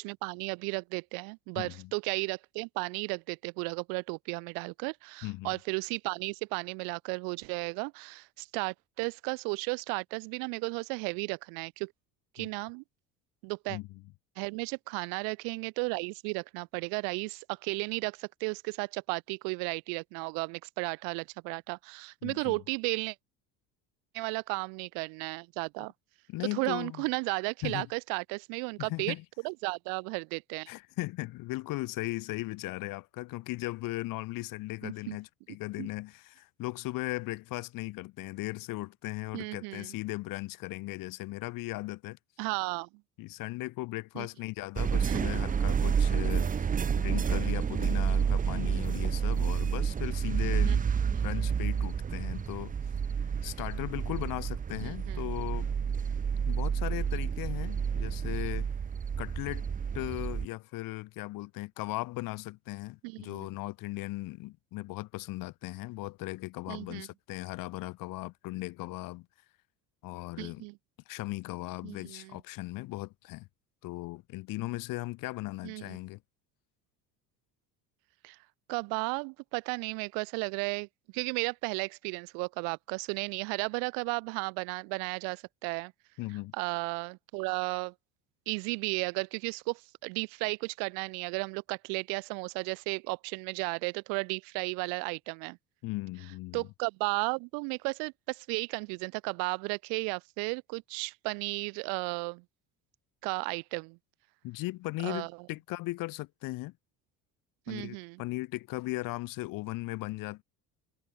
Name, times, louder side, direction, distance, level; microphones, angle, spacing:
voice 1, 0.0-11.9 12.3-12.8 13.4-13.8 14.4-23.2 24.1-25.9 26.5-29.1 29.4-30.7 34.8-35.2 35.8-35.9 39.3-39.9 42.4-42.9 44.1-44.3 45.0-45.5 50.7-50.8 51.1-51.2 54.8-55.3 63.0-63.5 66.7-67.1 70.4-70.8 71.8-72.4 75.6-76.0 78.2-78.4 78.7-80.9 81.1-85.9 86.5-87.9 88.5-95.6 96.5-102.4 103.2-104.0 105.0-105.3 107.7-108.2, right 37 dB, 90° right, 0.5 m, -34 dB
voice 2, 1.6-1.9 5.2-5.6 12.4-12.5 13.7-14.0 22.2-22.6 26.3-27.0 27.6-27.9 28.8-29.2 30.7-42.2 43.2-46.5 47.0-50.9 51.2-52.7 53.4-55.7 56.4-58.7 59.2-59.6 59.9-69.3 70.0-70.6 71.1-73.5 73.8-76.2 86.2-86.5 95.8-96.6 104.4-106.7 107.7-110.4, left 20 dB, 75° left, 3.0 m, -37 dB
sound 1, 44.8-60.5, right 7 dB, 25° right, 0.9 m, -29 dB
cardioid pair, 120°, 34 cm